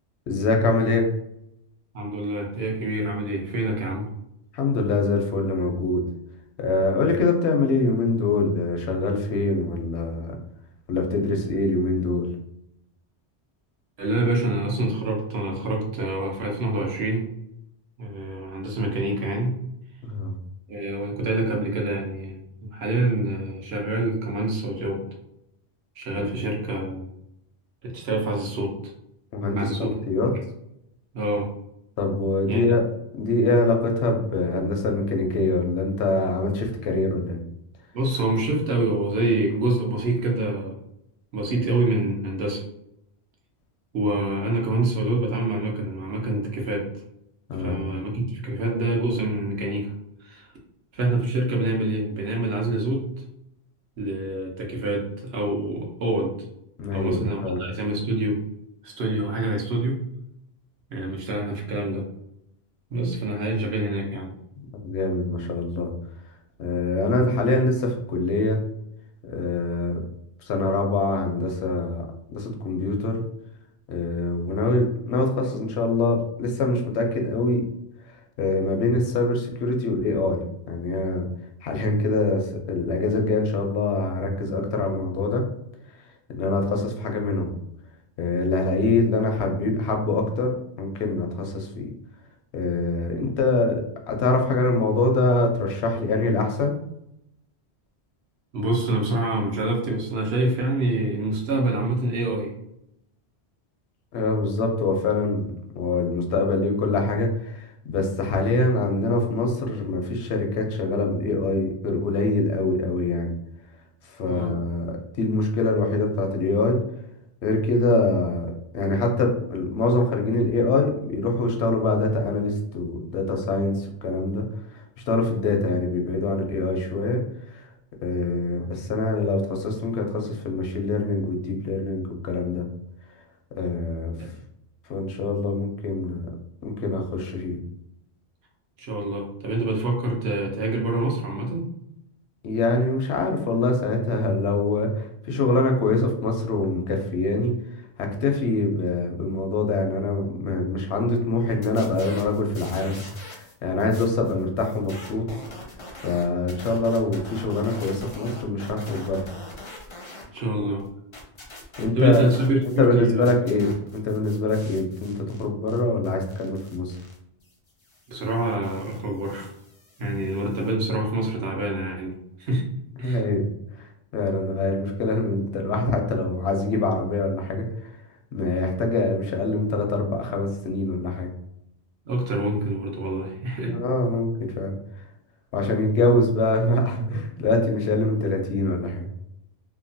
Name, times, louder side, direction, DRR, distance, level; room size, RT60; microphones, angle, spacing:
voice 1, 0.3-1.1 4.5-6.0 6.6-10.4 10.9-12.3 20.0-20.3 29.3-30.3 32.0-32.8 33.1-37.4 47.5-47.9 56.8-57.6 64.8-65.9 66.6-68.6 69.2-70.0 70.4-73.2 73.9-77.6 78.1-80.4 80.7-81.3 81.6-85.4 86.3-87.5 88.2-91.9 92.5-96.8 104.1-105.5 105.8-113.3 114.1-116.8 117.4-124.4 125.1-127.2 127.5-127.6 128.0-132.6 133.6-134.2 134.9-136.3 136.6-137.6 142.4-147.5 148.0-155.3 156.0-159.2 161.8-162.3 162.8-166.9 170.0-170.1 173.0-173.4 174.1-177.9 178.3-181.3 183.6-184.7 185.5-189.1, left 2 dB, 80° left, 3 dB, 0.9 m, -24 dB
voice 2, 1.9-4.1 14.0-17.3 18.0-19.6 20.7-22.4 22.7-25.0 26.0-27.1 27.8-28.8 29.6-29.9 31.1-31.5 32.5-32.8 37.9-40.8 41.3-42.6 43.9-46.9 47.6-49.9 50.2-50.5 50.9-53.1 54.0-56.4 56.9-58.4 58.8-60.1 60.9-62.1 62.9-64.3 98.5-102.5 114.3-114.6 134.2-134.3 138.8-141.7 160.3-160.8 161.9-163.3 168.1-169.5 170.0-173.2 182.1-183.8, right 2 dB, 70° right, 0 dB, 0.9 m, -26 dB
sound 1, 151.5-153.5 153.8-160.2 160.6-162.9 163.2-170.7, left 2 dB, 40° left, 0.4 m, -43 dB
2.8 x 2.1 x 2.6 m, 0.77 s
omnidirectional pair, 1.1 m